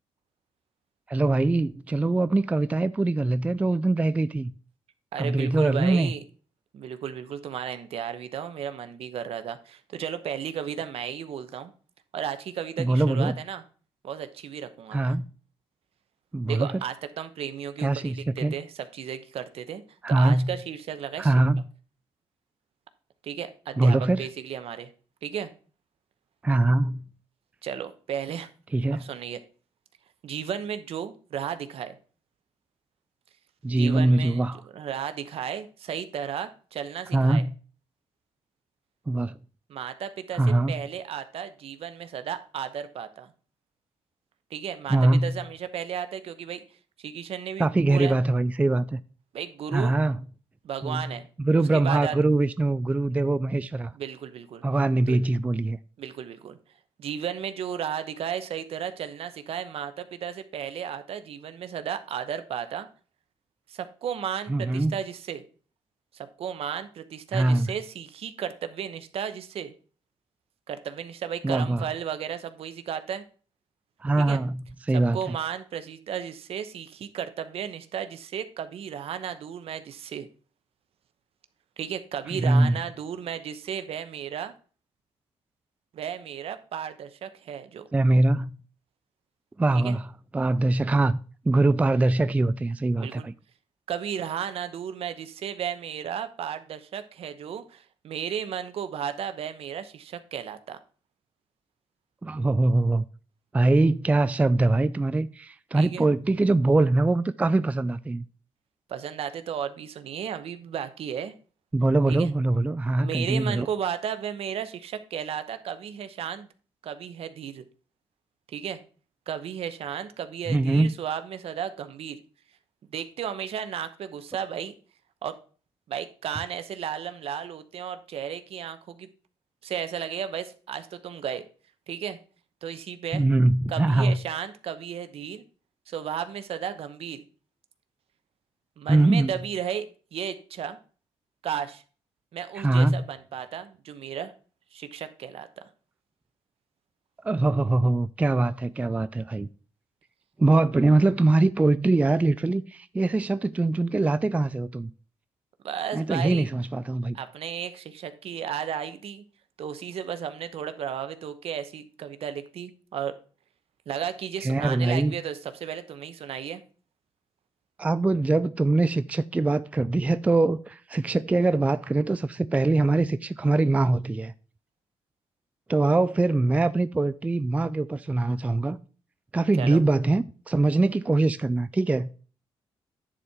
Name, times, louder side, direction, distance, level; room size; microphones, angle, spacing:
voice 1, 1.1-4.5 5.2-6.1 12.8-13.4 14.9-15.2 16.3-16.8 17.8-18.5 20.0-20.5 21.2-21.6 23.8-24.3 26.4-27.1 28.7-29.0 33.6-34.6 37.1-37.6 39.1-39.4 40.3-40.8 44.9-45.4 47.6-49.0 49.7-50.2 50.8-51.0 51.4-53.9 54.6-55.8 64.5-64.9 67.3-67.7 71.4-71.9 74.0-75.4 82.3-82.7 87.9-88.5 89.6-90.1 90.3-91.2 91.5-93.3 102.2-103.0 103.5-108.3 111.7-113.7 120.5-120.9 133.1-134.2 138.9-139.3 142.6-143.0 147.2-149.5 150.4-154.9 155.9-157.2 164.4-165.1 167.8-174.3 175.7-178.8 179.3-182.1, right 2 dB, 15° right, 0.3 m, -23 dB
voice 2, 5.1-6.2 6.7-11.7 12.1-13.6 14.0-15.2 16.5-19.8 20.1-21.3 23.2-24.9 25.2-25.5 27.6-28.5 29.0-29.4 30.2-32.0 33.7-37.4 39.7-40.4 40.7-43.3 44.5-46.6 47.0-48.2 49.3-49.9 50.6-51.3 51.6-52.1 53.9-54.6 55.1-55.2 56.0-56.6 57.0-62.9 63.7-65.4 66.1-69.7 70.7-73.2 74.2-74.4 74.9-80.3 81.8-84.5 85.9-87.9 89.8-90.0 93.0-93.3 93.9-100.8 105.7-106.1 108.9-111.3 112.1-112.3 113.0-116.5 116.8-117.6 118.5-118.8 119.3-122.2 122.9-124.7 125.2-125.3 125.9-129.1 129.6-131.4 131.9-132.2 132.6-133.2 133.7-135.4 135.9-137.3 138.8-140.8 141.4-141.8 142.3-144.3 144.7-145.5 155.6-156.5 157.1-159.2 159.6-163.1 163.9-166.6 179.6-179.8, right 8 dB, 70° right, 0.9 m, -34 dB
10.0 x 4.4 x 4.8 m
cardioid pair, 100°, 10 cm